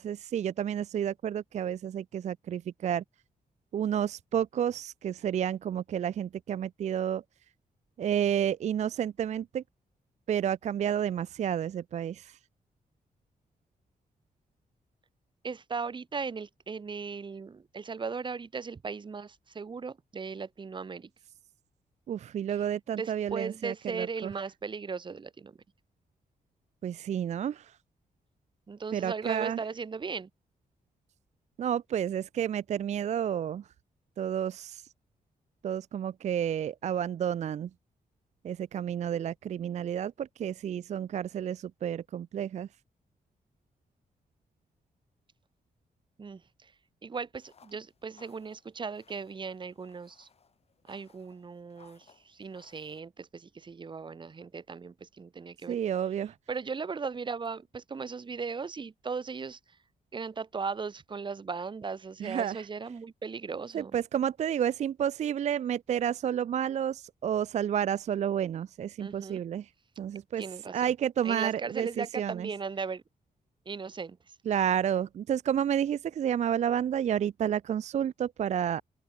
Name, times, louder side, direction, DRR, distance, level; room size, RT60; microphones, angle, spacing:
voice 1, 0.0-3.0 3.7-7.2 8.0-9.6 10.3-12.4 22.1-24.3 26.8-27.8 28.9-29.6 31.6-33.7 34.2-34.8 35.6-37.7 38.4-42.7 55.7-56.3 62.2-62.6 63.7-69.7 70.0-70.4 70.7-72.5 74.5-78.8, right 9 dB, 50° right, 0.4 m, -30 dB
voice 2, 15.4-21.1 22.5-22.6 22.9-25.6 28.7-30.3 46.2-46.7 47.0-50.3 50.9-55.8 56.5-59.8 60.1-64.0 69.0-69.4 70.4-70.9 71.2-73.0 73.7-74.4, right 5 dB, 30° right, 1.7 m, -37 dB
sound 1, 47.4-53.0, left 6 dB, 45° left, 4.5 m, -63 dB
open air
wide cardioid pair, 170°, 15 cm